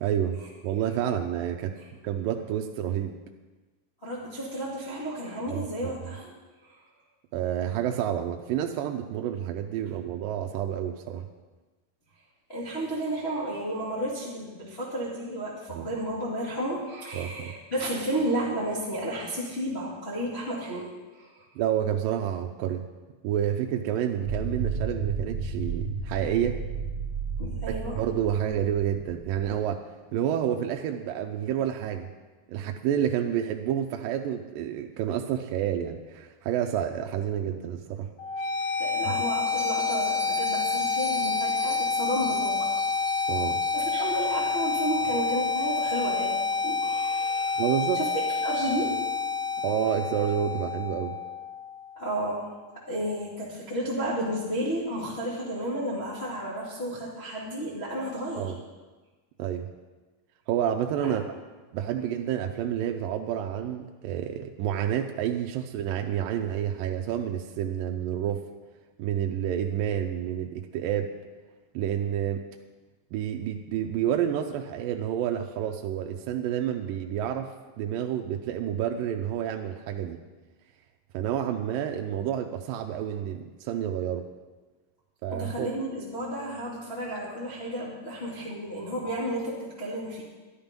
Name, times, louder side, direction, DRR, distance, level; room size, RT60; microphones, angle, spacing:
voice 1, 0.0-0.4 0.6-1.7 2.0-3.1 5.5-5.9 7.3-11.3 15.7-15.9 17.1-17.5 21.6-22.9 23.2-26.6 27.7-29.8 30.1-32.1 32.5-38.1 38.7-39.2 43.3-43.6 47.6-48.0 49.6-51.2 58.4-58.6 59.4-59.7 60.5-61.2 61.7-68.4 69.0-71.1 71.7-72.4 73.1-77.5 77.8-80.2 81.1-84.3 85.2-85.7, right 10 dB, 80° right, 4 dB, 2.3 m, -29 dB
voice 2, 4.0-6.3 6.6-6.8 12.5-21.4 27.4-28.0 38.8-42.7 43.1-43.3 43.7-47.6 47.9-48.1 48.4-49.0 52.0-58.5 61.0-61.2 85.3-90.2, right 1 dB, 20° left, -9 dB, 2.2 m, -32 dB
sound 1, 24.2-29.5, right 5 dB, 60° right, 1.4 m, -33 dB
sound 2, 38.2-52.2, left 4 dB, 70° left, 1.5 m, -28 dB
Bell, 39.4-44.0, right 1 dB, 15° right, 5.0 m, -41 dB
12.5 x 11.5 x 5.2 m, 1.3 s
omnidirectional pair, 4.1 m